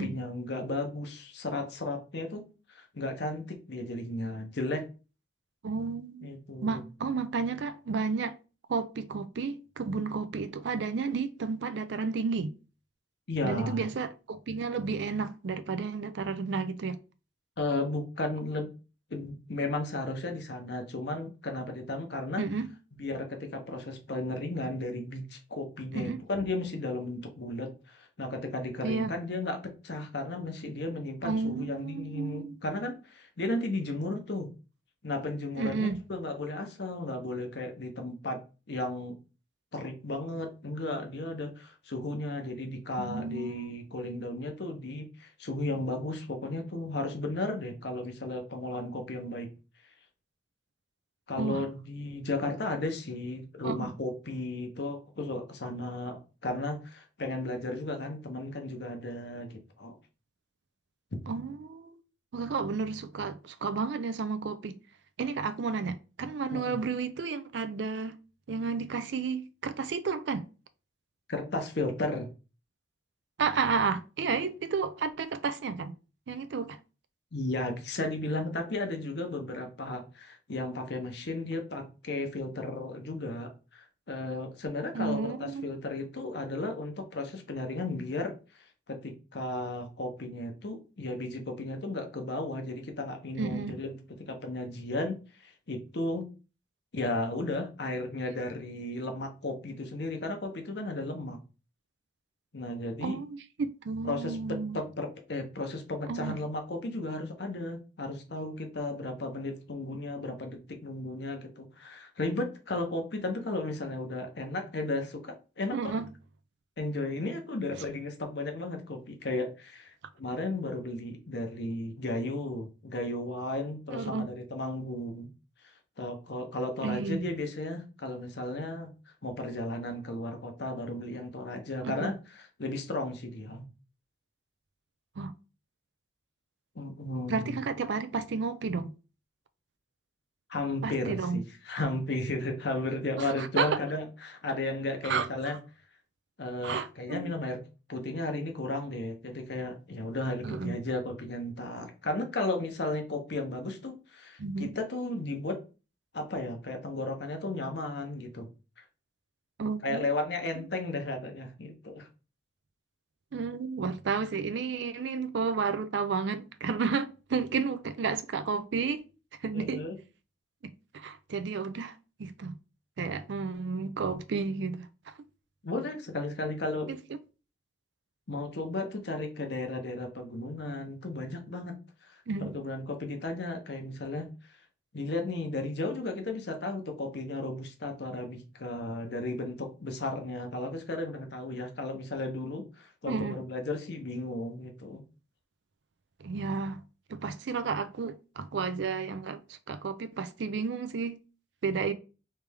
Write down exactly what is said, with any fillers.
yang nggak bagus, serat-seratnya itu nggak cantik dia jadinya, jelek Oh, itu. ma oh makanya Kak banyak kopi-kopi, kebun kopi itu adanya di tempat dataran tinggi. Iya, Dan itu biasa kopinya lebih enak daripada yang dataran rendah gitu ya. eh, bukan leb- memang seharusnya di sana, cuman kenapa ditanam karena Mm-mm, biar ketika proses pengeringan dari biji kopinya itu mm-mm. kan dia masih dalam bentuk bulat. Nah, ketika Iya. dikeringkan dia nggak pecah karena masih dia menyimpan suhu yang dingin. Oh, Karena kan dia nanti dijemur tuh. Nah, penjemurannya mm-mm. juga nggak boleh asal, nggak boleh kayak di tempat yang terik banget. Enggak, dia ada suhunya. Jadi di ka, di Oh, cooling downnya tuh di suhu yang bagus. Pokoknya tuh harus benar deh kalau misalnya pengolahan kopi yang baik. Kalau wah. di Jakarta ada sih rumah Mm. kopi itu aku suka ke sana karena pengen belajar juga kan, teman kan juga ada gitu. Oh, oh, kakak bener suka suka banget ya sama kopi. Ini kak aku mau nanya, kan manual Mm-mm. brew itu yang ada yang dikasih kertas itu bukan? Kertas filter. Ah, ah, ah, ah. Iya it- itu ada kertasnya kan? Yang itu bukan? Iya, bisa dibilang, tapi ada juga beberapa yang pakai mesin dia pakai filter juga. Eh, sebenarnya kalau kertas Oh, filter itu adalah untuk proses penyaringan biar ketika kopinya itu ya biji kopinya itu nggak ke bawah, jadi kita nggak minum. mm-mm. Jadi untuk ketika penyajian itu ya udah airnya dari lemak kopi itu sendiri karena kopi itu kan ada lemak. Nah, jadi Oh gitu. proses pe- pe- per- eh, proses pemecahan Oh, lemak kopi juga harus ada, harus tahu kita berapa menit nunggunya, berapa detik nunggunya gitu. Ribet kalau kopi, tapi kalau misalnya udah enak, eh udah suka, enak banget. mm-mm. Enjoy. Ini aku udah lagi ngestok banyak banget kopi. Kayak kemarin baru beli dari Gayo, Gayo Wine, terus sama Mm-mm. dari Temanggung. Tahu kalau kalau Toraja Wih. dia biasanya kalau misalnya mau perjalanan keluar kota baru beli yang Toraja karena Mm-mm. lebih strong sih dia. Wah, berarti Mm-mm. kakak tiap hari pasti ngopi dong? Hampir Pasti sih, dong. hampir, hampir tiap hari. Cuman kadang ada yang nggak kayak misalnya, eh, kayaknya minum air putihnya hari ini kurang deh. Jadi kayak ya udah air putih Mm-mm. aja kopinya ntar. Karena kalau misalnya kopi yang bagus tuh Mm-mm. kita tuh dibuat apa ya, kayak tenggorokannya tuh nyaman gitu. Oh. Kayak lewatnya enteng deh katanya gitu. Hmm, baru tahu sih. Ini ini info baru tahu banget karena mungkin bukan nggak suka kopi, jadi Heeh. jadi ya udah gitu. Kayak hmm, kopi gitu. Boleh sekali-sekali kalau Gitu. mau coba tuh cari ke daerah-daerah pegunungan tuh banyak banget Hmm. perkebunan kopi, ditanya kayak misalnya dilihat nih dari jauh juga kita bisa tahu tuh kopinya robusta atau arabica dari bentuk besarnya. Kalau aku sekarang udah tahu ya. Kalau misalnya dulu waktu baru Hmm. belajar sih bingung gitu. Ya, itu pasti lah Kak. Aku aku aja yang nggak suka kopi pasti bingung sih bedain.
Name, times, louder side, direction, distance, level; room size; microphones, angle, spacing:
voice 1, 0.0-2.4 2.7-4.8 6.2-6.8 13.3-13.9 17.6-18.7 19.1-22.4 22.9-34.5 35.0-38.4 38.7-39.1 39.7-49.5 51.3-59.9 61.1-61.2 66.5-66.8 71.3-72.3 77.3-88.3 88.9-94.0 94.3-95.2 95.4-96.3 96.9-101.4 102.5-103.2 104.0-104.4 104.7-115.9 116.8-119.9 120.2-125.3 126.0-128.9 129.2-133.7 136.7-137.6 140.5-145.6 146.4-147.6 147.9-155.6 156.1-158.5 159.8-162.1 169.5-170.0 175.6-176.9 178.3-181.7 182.1-184.3 184.9-195.0, left 2 dB, 60° left, 0.8 m, -34 dB
voice 2, 5.6-6.3 6.6-8.4 8.7-12.5 13.4-17.0 22.4-22.7 25.9-26.2 28.8-29.1 31.2-32.6 35.5-36.0 43.0-43.8 51.4-51.6 53.6-53.9 61.3-62.0 62.3-64.8 65.2-68.1 68.5-70.4 73.4-75.9 76.3-76.8 84.9-85.7 93.4-93.8 98.3-98.4 103.0-104.8 106.1-106.4 115.7-116.1 123.9-124.2 126.8-127.3 131.8-132.1 135.2-135.3 137.3-138.9 140.8-141.4 143.2-143.8 145.0-145.3 146.6-147.3 150.4-150.7 154.4-154.7 159.6-160.0 163.3-169.1 169.4-169.9 170.6-171.9 172.2-172.5 173.0-174.9 176.9-177.0 182.3-182.5 193.1-193.4 196.2-196.8 197.1-199.4 199.7-201.2 201.6-201.9, right 5 dB, 70° right, 0.4 m, -32 dB
3.3 x 3.3 x 3.4 m
head